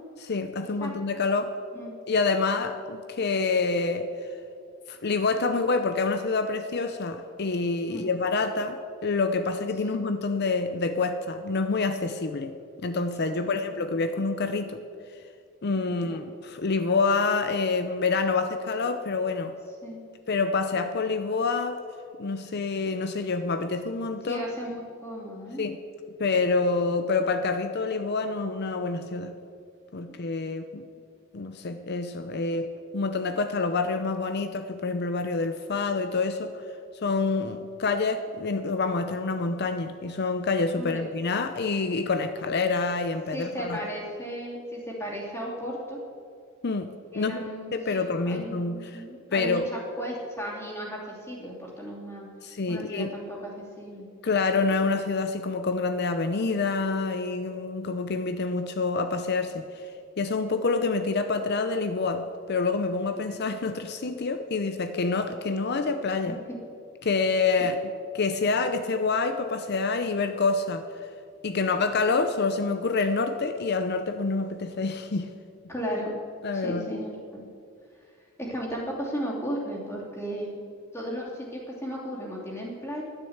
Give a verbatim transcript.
Sí, hace un montón de calor. Mm. Y además que Lisboa está muy guay porque es una ciudad preciosa y, y es Mm. barata. Lo que pasa es que tiene un montón de, de cuestas, no es muy accesible. Entonces, yo, por ejemplo, que voy con un carrito, mm, Lisboa eh, en verano va a hacer calor, pero bueno, Sí. pero pasear por Lisboa, no sé, no sé yo, me apetece un Sí, va a ser montón. muy cómodo, ¿eh? Sí, pero, pero para el carrito Lisboa no es una buena ciudad, porque, no sé, eso, eh, un montón de cosas, los barrios más bonitos, que por ejemplo el barrio del Fado y todo eso, son calles, en- vamos, están en una montaña, y son calles súper Mm. empinadas y, y con escaleras y Sí, se empedradas. parece, sí se parece a Oporto, Mm, que no sé, también, pero sí, porque también, hay, son, hay muchas pero cuestas y no es accesible. Oporto no es una, una ciudad sí, tampoco accesible. claro, no es una ciudad así como con grandes avenidas y mm, como que invite mucho a pasearse. Y eso es un poco lo que me tira para atrás de Lisboa. Pero luego me pongo a pensar en otros sitios y dices que no, que no haya playa, que, que sea, que esté guay para pasear y ver cosas. Y que no haga calor, solo se me ocurre el norte y al norte pues no me apetece ir, Claro, la sí, verdad. sí, normal. Es que a mí tampoco se me ocurre, porque todos los sitios que se me ocurren o tienen playa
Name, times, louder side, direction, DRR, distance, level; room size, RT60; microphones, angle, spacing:
voice 1, 0.3-1.5 2.1-4.1 4.9-12.5 12.8-14.8 15.6-19.6 20.3-21.8 22.2-24.4 25.6-25.8 26.2-29.3 29.9-30.8 31.3-32.7 32.9-36.5 37.0-43.8 46.6-46.9 47.1-47.5 47.7-49.0 49.3-49.7 52.4-53.1 54.2-59.9 60.2-66.4 67.0-67.8 68.1-70.8 71.4-75.3 76.4-76.9, left 4 dB, 50° left, 8 dB, 0.6 m, -27 dB
voice 2, 13.3-13.9 15.8-16.2 19.8-20.0 24.2-25.6 32.5-32.6 40.8-41.0 43.3-46.0 47.1-47.7 48.0-52.3 52.7-54.1 54.5-54.7 75.7-76.1 76.5-77.5 78.4-80.5 80.9-83.0, equal, 15° left, -4 dB, 2.8 m, -35 dB
11.0 x 9.8 x 7.9 m, 2.4 s
head